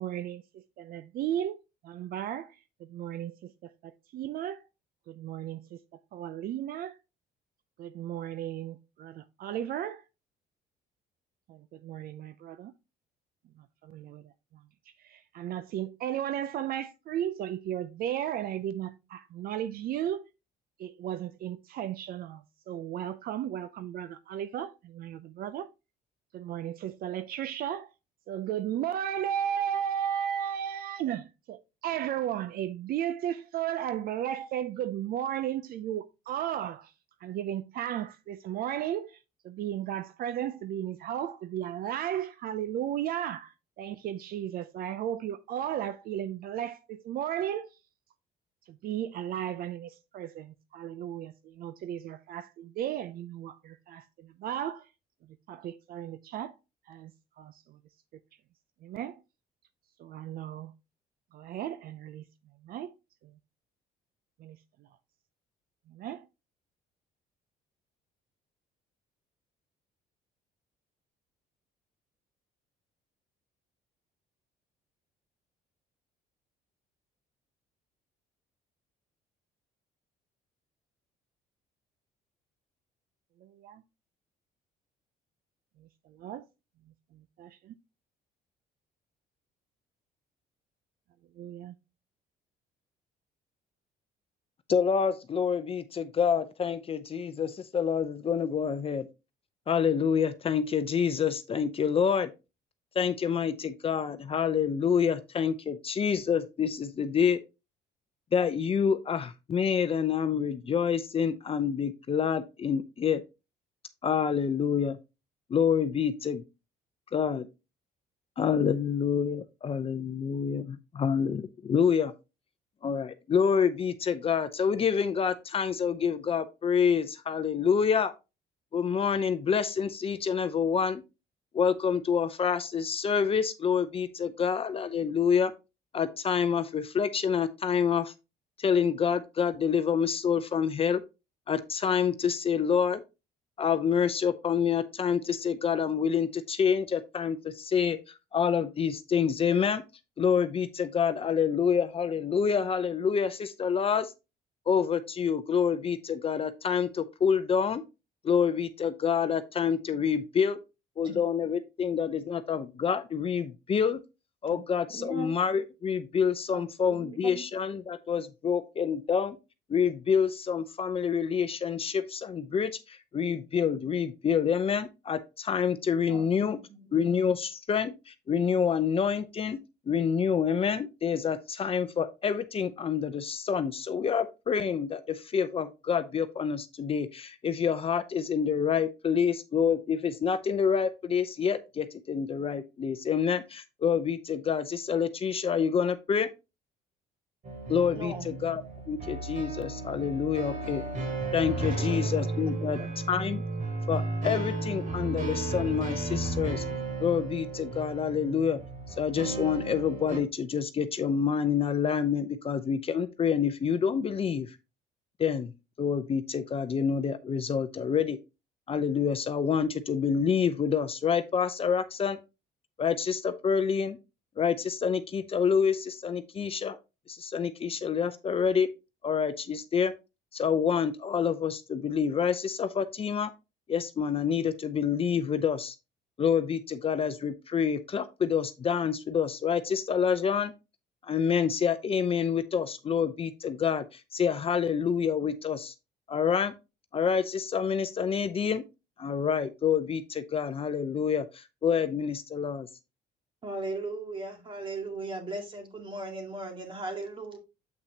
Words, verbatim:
morning, Sister Nadine Dunbar. Good morning, Sister Fatima. Good morning, Sister Paulina. Good morning, Brother Oliver. And good morning, my brother. I'm not familiar with that language. I'm not seeing anyone else on my screen, so if you're there and I did not acknowledge you, it wasn't intentional. So welcome, welcome, Brother Oliver and my other brother. Good morning, Sister Latricia. So good morning to everyone. A beautiful and blessed good morning to you all. I'm giving thanks this morning to be in God's presence, to be in His house, to be alive. Hallelujah. Thank you, Jesus. I hope you all are feeling blessed this morning to be alive and in His presence. Hallelujah. So you know today's our fasting day and you know what we're fasting about. So the topics are in the chat as also the scriptures. Amen. So I'll now go ahead and release my mic to Minister Laws. Amen. Hallelujah. Minister Laws, Minister Natasha. Hallelujah. The Lord's glory be to God. Thank you, Jesus. Sister Laws is going to go ahead. Hallelujah. Thank you, Jesus. Thank you, Lord. Thank you, mighty God. Hallelujah. Thank you, Jesus. This is the day that you have made, and I'm rejoicing and be glad in it. Hallelujah. Glory be to God. Hallelujah. Hallelujah. Hallelujah. All right. Glory be to God. So we're giving God thanks. I'll give God praise. Hallelujah. Good morning. Blessings to each and every one. Welcome to our fasting service. Glory be to God. Hallelujah. A time of reflection, a time of telling God, God, deliver my soul from hell. A time to say, Lord, have mercy upon me. A time to say, God, I'm willing to change. A time to say all of these things. Amen. Glory be to God. Hallelujah. Hallelujah. Hallelujah. Sister Laws, over to you. Glory be to God. A time to pull down. Glory be to God. A time to rebuild. Pull down everything that is not of God. Rebuild. Oh God, some marriage. Rebuild some foundation that was broken down. Rebuild some family relationships and bridge. Rebuild, rebuild. Amen. A time to renew, renew strength, renew anointing, renew. Amen. There's a time for everything under the sun. So we are praying that the favor of God be upon us today. If your heart is in the right place, Lord, if it's not in the right place yet, get it in the right place. Amen. Glory be to God. Sister Latricia, are you going to pray? Glory be to God. Thank you, Jesus. Hallelujah. Okay. Thank you, Jesus. We've got time for everything under the sun, my sisters. Glory be to God. Hallelujah. So I just want everybody to just get your mind in alignment because we can pray. And if you don't believe, then glory be to God. You know that result already. Hallelujah. So I want you to believe with us. Right, Pastor Roxanne? Right, Sister Pearline? Right, Sister Nikita Lewis? Sister Nikisha? Sister Nikisha left already. All right, she's there. So I want all of us to believe. Right, Sister Fatima? Yes, man, I need her to believe with us. Glory be to God as we pray. Clap with us, dance with us. Right, Sister Lajan? Amen. Say a amen with us. Glory be to God. Say a hallelujah with us. All right? All right, Sister Minister Nadine? All right. Glory be to God. Hallelujah. Go ahead, Minister Laws. Hallelujah, hallelujah. Blessed good morning, morning. Hallelujah.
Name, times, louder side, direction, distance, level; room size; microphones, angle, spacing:
voice 1, 0.0-3.5 3.8-4.6 5.1-5.8 6.1-7.0 7.8-10.0 11.5-12.7 13.6-14.3 15.0-20.3 20.8-25.7 26.3-27.9 28.3-36.9 37.2-39.2 39.4-47.8 48.7-54.9 55.5-56.5 56.9-57.1 57.4-57.8 58.8-59.2 60.0-60.7 61.3-62.2 62.6-62.9 64.4-64.6 65.9-66.3 83.4-83.8 85.8-86.5 87.1-87.7 91.4-91.7, right 10 dB, 60° right, 0.5 m, -35 dB
voice 2, 94.7-99.1 99.7-102.3 103.0-107.4 108.3-113.2 114.0-115.0 115.5-116.4 117.1-117.5 118.4-122.1 122.8-128.1 128.7-131.0 131.5-135.5 135.9-138.1 138.6-141.0 141.5-143.0 143.6-148.0 148.3-149.8 150.2-154.1 154.7-157.8 158.2-160.6 161.0-164.0 164.4-169.4 169.7-176.6 176.9-179.6 179.9-196.3 197.7-200.8 201.3-202.8 203.1-203.4 203.9-206.6 207.0-208.6 209.0-214.6 215.2-215.5 215.8-218.2 218.7-222.2 222.8-224.0 224.4-226.8 227.1-228.7 229.0-229.9 230.3-233.3 233.7-235.7 236.2-240.5 241.1-245.7 246.1-246.5 246.9-248.6 249.0-252.7, left 7 dB, 35° left, 0.6 m, -27 dB
voice 3, 164.9-165.3 166.5-167.4 176.1-176.8 197.9-198.3 201.8-202.1 202.5-202.9 253.4-257.4, right 2 dB, 30° right, 2.1 m, -38 dB
sound 1, 197.4-210.2, right 3 dB, 45° right, 2.7 m, -34 dB
7.9 x 5.7 x 2.8 m
cardioid pair, 110°, 17 cm